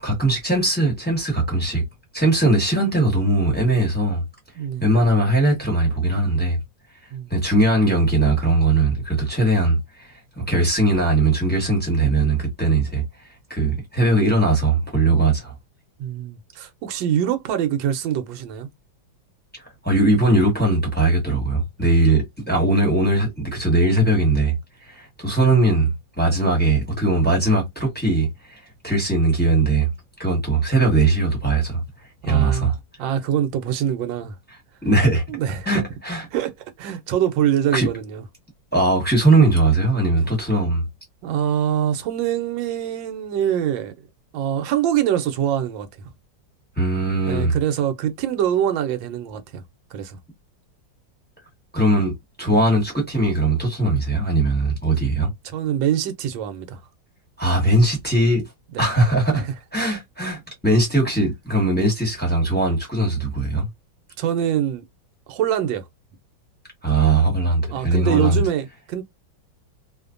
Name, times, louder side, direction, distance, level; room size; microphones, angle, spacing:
voice 1, 0.0-1.8 2.1-4.2 4.8-6.6 7.3-13.0 13.5-15.5 19.8-24.5 24.8-25.9 26.2-29.9 30.2-31.8 32.2-32.7 34.8-35.2 35.7-36.3 37.7-37.9 38.7-40.8 46.8-47.6 51.7-55.3 57.4-58.4 58.8-59.5 59.7-63.7 66.8-68.4, right 2 dB, 5° left, 0.9 m, -20 dB
voice 2, 4.5-4.9 7.1-7.3 16.0-18.7 32.2-32.7 33.0-34.3 35.3-35.7 36.3-38.2 41.2-43.9 44.3-45.9 47.3-49.6 49.9-50.2 52.4-52.6 55.4-56.8 58.7-58.8 59.3-59.5 64.2-64.8 65.3-65.8 67.7-69.0, right 10 dB, 80° right, 1.4 m, -24 dB
3.2 x 2.1 x 2.4 m
omnidirectional pair, 2.0 m